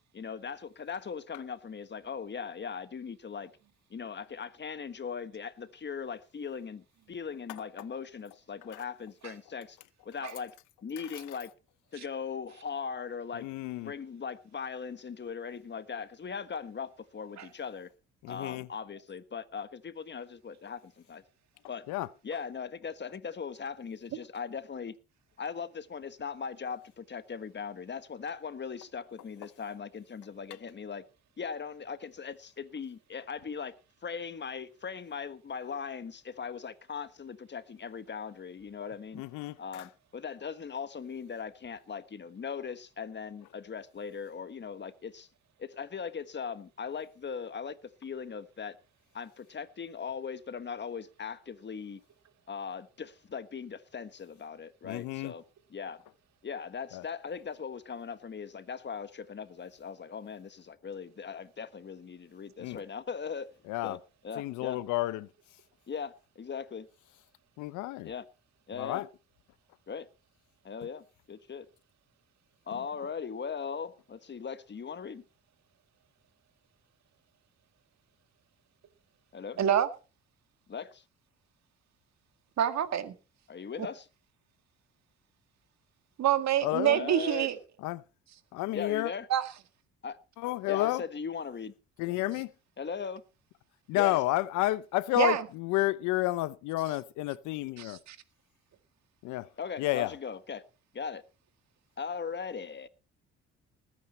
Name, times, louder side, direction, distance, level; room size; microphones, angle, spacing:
voice 1, 0.1-3.5 3.9-9.8 10.0-10.5 10.8-11.5 11.9-13.5 13.8-17.9 18.3-21.2 21.7-21.9 22.2-24.9 25.4-31.0 31.4-33.7 34.0-39.2 39.6-45.3 45.6-48.7 49.1-52.0 52.5-55.4 55.7-56.0 56.4-63.5 63.8-64.8 65.9-66.9 68.0-68.2 68.7-69.0 69.9-70.1 70.6-71.7 72.7-75.2 79.3-79.6 80.7-81.0 83.5-84.1 86.8-87.5 88.7-89.3 90.0-90.2 90.7-91.7 92.8-93.2 93.9-94.2 99.6-100.6 100.9-101.2 102.0-102.9, left 6 dB, 40° left, 1.5 m, -39 dB
voice 2, 13.3-13.9 18.2-18.7 21.9-22.1 39.1-39.9 54.8-55.3 56.9-57.0 62.6-62.8 63.7-64.0 64.4-65.3 67.6-68.1 68.7-69.1 86.6-87.0 87.8-88.0 88.5-89.1 90.4-91.0 92.0-92.5 93.9-98.0 99.2-99.5 99.8-100.1, left 17 dB, 85° left, 0.8 m, -31 dB
voice 3, 79.6-79.9 82.6-83.1 83.8-83.9 86.2-87.6 89.3-89.4 95.2-95.5 97.8-98.2, right 10 dB, 65° right, 2.0 m, -27 dB
19.5 x 9.4 x 4.3 m
supercardioid pair, 75°, 29 cm